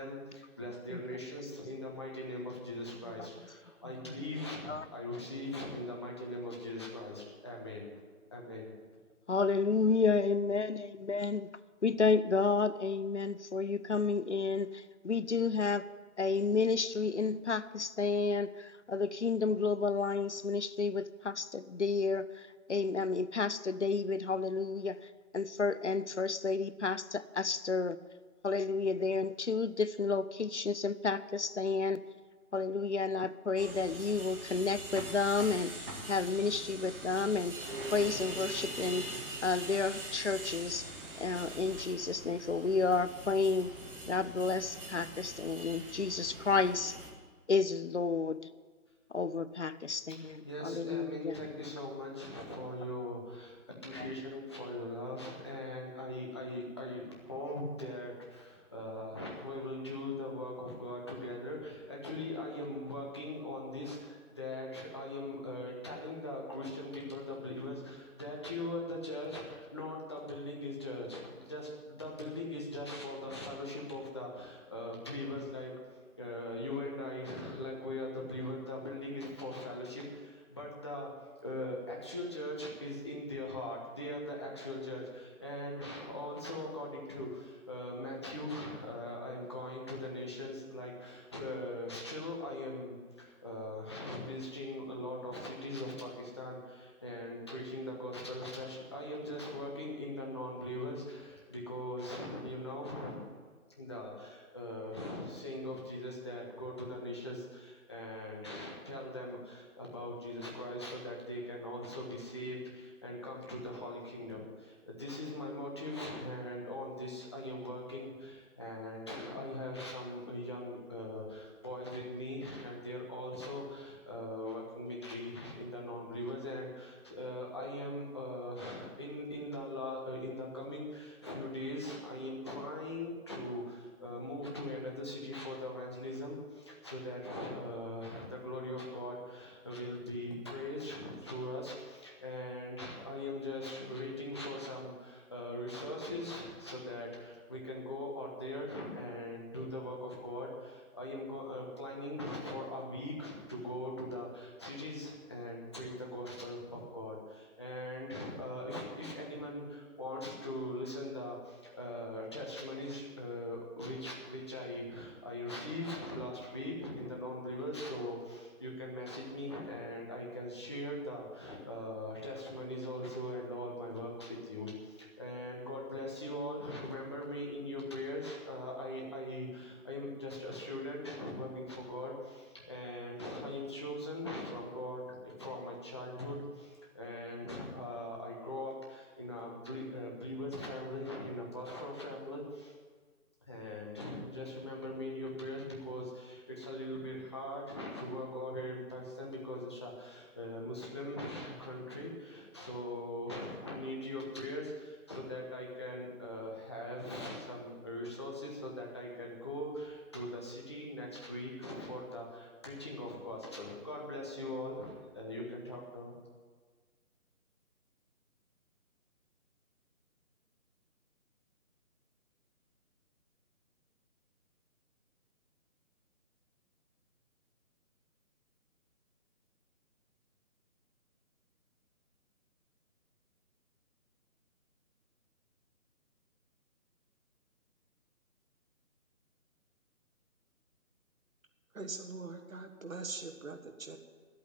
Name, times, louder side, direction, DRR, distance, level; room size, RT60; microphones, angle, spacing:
voice 1, 0.0-7.9 8.3-8.7 50.2-53.6 53.8-81.1 81.4-103.2 103.8-192.7 193.5-216.2, left 1 dB, 20° left, -2 dB, 1.3 m, -41 dB
voice 2, 9.3-11.5 11.8-15.9 16.2-28.0 28.4-32.0 32.5-37.6 37.9-40.9 41.2-43.7 44.1-47.0 47.5-48.4 49.1-51.3 54.0-54.1, left 4 dB, 55° left, 16 dB, 0.5 m, -31 dB
sound 1, 33.6-47.1, right 1 dB, 40° right, 2.1 m, -43 dB
voice 3, 241.7-244.0, right 3 dB, 65° right, 5 dB, 1.6 m, -42 dB
11.0 x 8.4 x 9.4 m, 1.5 s
figure-of-eight pair, 170°, 44 cm